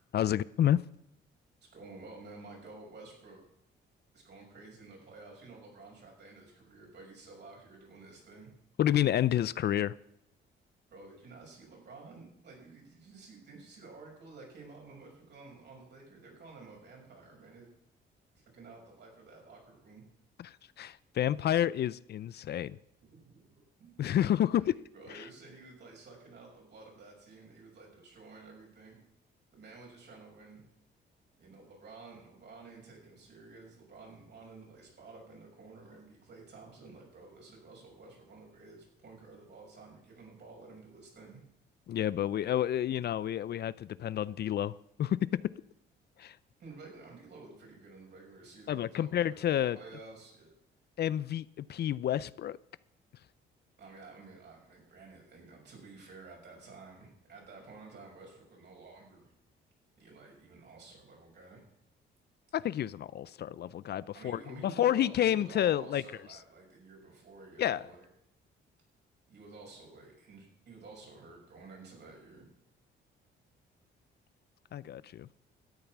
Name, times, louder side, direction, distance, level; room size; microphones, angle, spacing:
voice 1, 0.1-0.8 8.8-9.9 20.4-22.8 24.0-24.8 25.1-25.2 41.9-45.4 46.2-46.4 48.7-49.8 51.0-52.6 62.5-66.0 67.6-67.9 74.7-75.3, left 11 dB, 55° left, 0.5 m, -30 dB
voice 2, 1.7-3.4 4.1-8.5 10.9-17.7 18.3-20.1 23.1-23.5 23.8-23.9 24.9-29.0 29.5-30.6 31.4-41.4 46.6-49.4 49.8-50.5 53.8-59.3 60.0-61.6 64.1-68.1 69.3-72.5, right 3 dB, 60° right, 6.4 m, -52 dB
13.0 x 8.9 x 6.0 m
cardioid pair, 90°, 20 cm